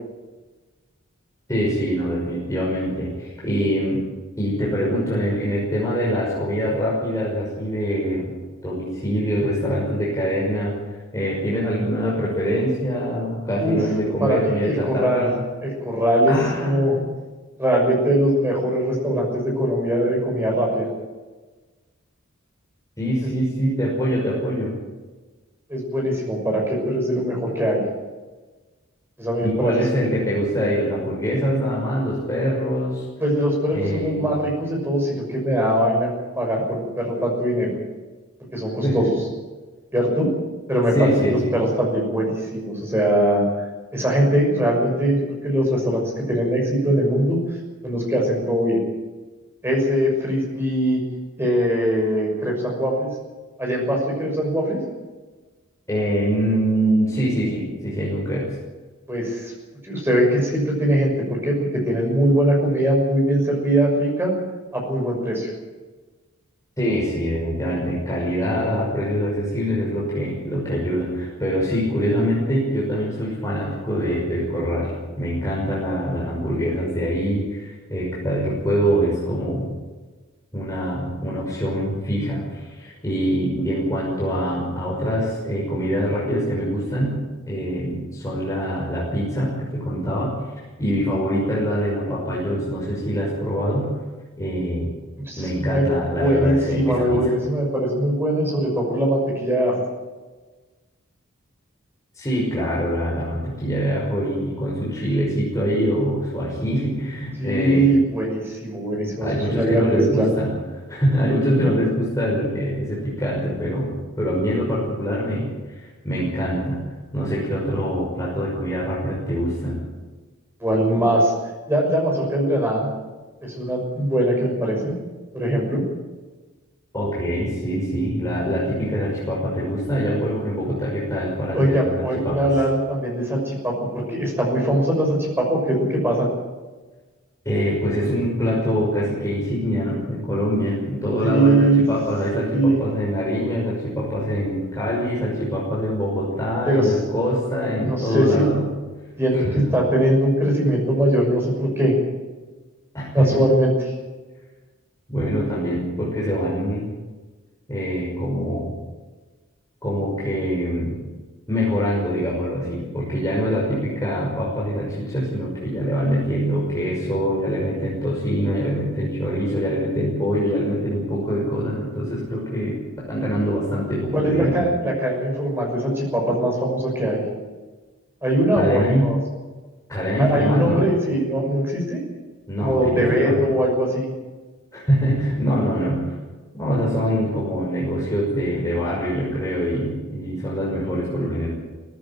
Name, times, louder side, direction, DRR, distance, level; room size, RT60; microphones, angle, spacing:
voice 1, 1.5-4.0 4.4-8.3 8.6-15.4 16.3-17.1 23.0-24.7 29.4-33.0 33.7-34.3 38.8-39.0 40.9-41.6 55.9-58.5 66.8-74.9 75.2-79.7 80.5-87.2 87.5-90.3 90.8-93.9 94.4-94.9 95.4-97.3 102.1-108.0 109.2-113.9 114.2-115.5 115.8-116.8 117.1-119.8 126.9-132.5 137.4-148.6 149.3-149.7 152.9-153.5 155.1-156.9 157.7-158.7 159.8-161.0 161.5-172.8 173.1-174.5 178.6-179.1 179.9-180.9 182.5-183.5 184.7-186.1 186.6-191.5, equal, 15° left, -6 dB, 6.0 m, -24 dB
voice 2, 14.2-15.3 15.6-16.4 16.6-16.9 17.6-20.9 23.2-23.3 25.7-27.8 29.2-29.8 33.2-36.1 36.4-37.7 38.5-39.1 39.9-40.3 40.7-43.4 43.9-47.4 47.8-48.8 49.6-51.0 51.4-53.1 53.6-54.8 59.1-59.5 59.8-61.6 61.8-64.3 64.7-65.5 95.2-95.8 96.2-99.8 107.4-110.3 111.6-111.7 120.6-121.3 121.7-122.9 123.4-124.9 125.3-125.8 131.5-136.3 141.2-141.9 142.5-142.8 146.6-146.9 147.8-148.4 149.2-152.0 153.1-153.7 174.1-177.2 178.2-179.2 180.2-182.0 182.6-184.1, right 1 dB, 10° right, -1 dB, 6.4 m, -21 dB
18.5 x 16.0 x 9.1 m, 1.3 s
head